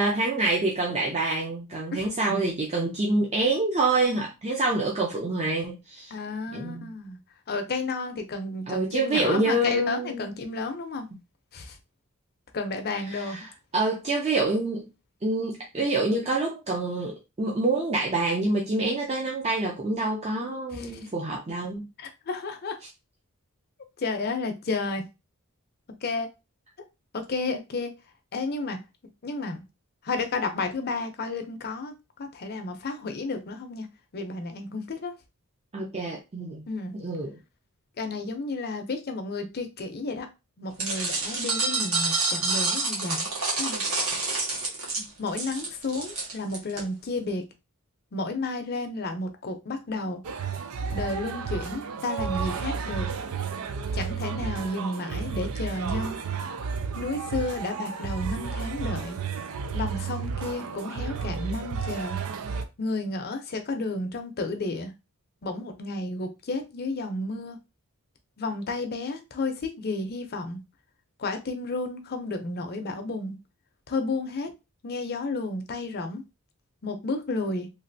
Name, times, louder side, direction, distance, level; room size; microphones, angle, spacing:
voice 1, 0.0-6.1 6.5-6.9 8.7-10.3 13.1-14.9 15.2-21.9 35.7-36.6 36.9-37.4, right 2 dB, 30° right, 0.5 m, -27 dB
voice 2, 6.1-7.2 7.5-11.1 11.5-11.8 12.5-13.4 20.7-21.0 22.0-22.8 24.0-25.0 26.0-26.3 27.1-27.9 28.3-28.8 29.2-29.6 30.0-31.9 32.2-33.9 34.1-35.1 36.7-36.9 38.0-40.3 40.6-43.3 43.6-43.8 45.2-47.4 48.1-50.2 50.9-53.1 53.9-56.2 56.9-59.2 59.7-62.2 62.8-64.9 65.4-67.6 68.4-70.6 71.2-73.4 73.9-74.5 74.8-76.2 76.8-77.7, left 3 dB, 50° left, 0.6 m, -32 dB
sound 1, 40.8-46.8, right 3 dB, 70° right, 1.3 m, -28 dB
sound 2, 50.2-62.7, right 6 dB, 85° right, 0.4 m, -32 dB
3.2 x 2.5 x 2.6 m
head